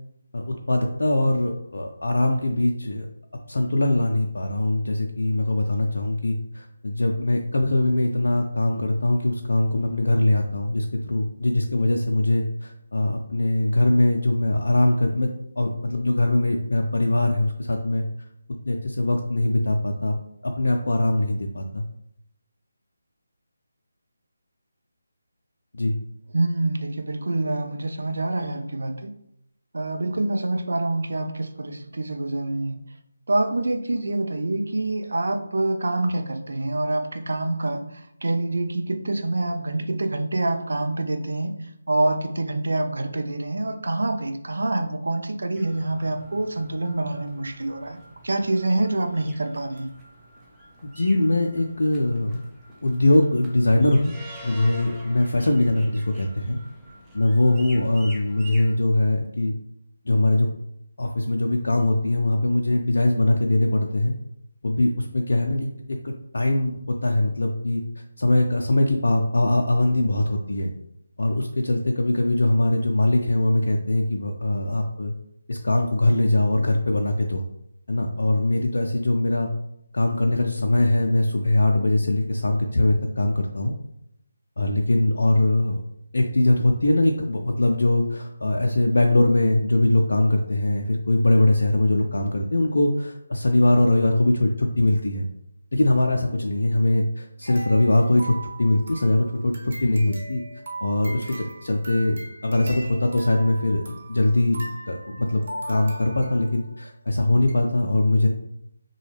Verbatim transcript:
अ, उत्पादकता और अ, आराम के बीच अब संतुलन ला नहीं पा रहा हूँ। जैसे कि मैं आपको बताना चाहूँ कि जब मैं कभी-कभी मैं इतना काम करता हूँ कि उस काम को मैं अपने घर ले आता हूँ, जिसके थ्रू जि जिसकी वजह से मुझे अ, अपने घर में जो मैं आराम कर मैं अ, मतलब जो घर में मेरी मेरा परिवार है, उसके साथ मैं उतने अच्छे से वक़्त नहीं बिता पाता, अपने आप को आराम नहीं दे पाता। जी। हुँ, देखिए बिल्कुल अ, मुझे समझ आ रहा है आपकी बातें। अ, बिल्कुल मैं समझ पा रहा हूँ कि आप किस परिस्थिति से गुज़र रहे हैं। तो आप मुझे एक चीज़ ये बताइए कि आप काम क्या करते हैं? और आपके काम का कह लीजिए कि कितने समय आप घंटे कितने घंटे आप काम पे देते हैं? और कितने घंटे आप घर पे दे रहे हैं? और कहाँ पे? कहाँ है वो कौन-सी कड़ी है जहाँ पे आपको संतुलन बनाने में मुश्किल हो रहा है? क्या चीज़ें हैं जो आप नहीं कर पा रहे हैं? जी, मैं एक अ, उद्योग डिज़ाइनर हूँ। मुझे मैं फ़ैशन डिज़ाइनर जिसको कहते हैं, मैं वो हूँ और मुझे जो है कि जो हमारे जो ऑफ़िस में जो भी काम होती है, वहाँ पे मुझे डिज़ाइन्स बना के देने पड़ते हैं। वो भी उसमें क्या है ना कि एक टाइम होता है मतलब कि समय का समय की पा पा अ, पाबंदी बहुत होती है और उसके चलते कभी-कभी जो हमारे जो मालिक हैं, वो हमें कहते हैं कि व अ, आप इस काम को घर ले जाओ और घर पे बना के दो, है ना? और मेरी तो ऐसी जो मेरा काम करने का जो समय है, मैं सुबह आठ बजे से लेके शाम के छह बजे तक काम करता हूँ। अ, लेकिन और एक चीज़ होती है ना कि क मतलब जो अ, ऐसे बैंगलोर में जो भी लोग काम करते हैं या फिर कोई बड़े-बड़े शहरों में जो लोग काम करते हैं, उनको शनिवार और रविवार को भी छु छुट्टी मिलती है। लेकिन हमारा ऐसा कुछ नहीं है, हमें सिर्फ़ रविवार को ही छु छुट्टी मिलती है, शनिवार को छु छु छुट्टी नहीं मिलती और उसके च चलते अगर ऐसा कुछ होता तो शायद मैं फिर जल्दी क मतलब काम कर पाता, लेकिन ऐसा हो नहीं पाता और मुझे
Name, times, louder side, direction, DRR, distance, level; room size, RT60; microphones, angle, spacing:
voice 1, 0.3-3.1 3.5-18.0 18.7-21.8 25.8-25.9 50.8-52.4 52.8-54.1 54.4-56.6 57.1-59.5 60.1-60.5 61.0-64.1 64.6-67.8 68.2-70.7 71.2-75.1 75.5-77.4 77.9-79.5 79.9-83.7 84.6-85.8 86.1-95.2 95.7-100.4 100.8-104.6 104.9-108.3, left 1 dB, 60° left, 2 dB, 0.4 m, -22 dB
voice 2, 26.3-29.1 29.7-32.8 33.3-49.9, right 2 dB, 60° right, 6 dB, 0.5 m, -26 dB
sound 1, 45.5-58.7, right 1 dB, 10° right, 0.8 m, -46 dB
sound 2, 97.4-106.6 107.1-107.2 107.5-107.6, right 1 dB, 45° right, 1.1 m, -39 dB
5.9 x 2.3 x 3.4 m, 0.77 s
figure-of-eight pair, 155°, 0 cm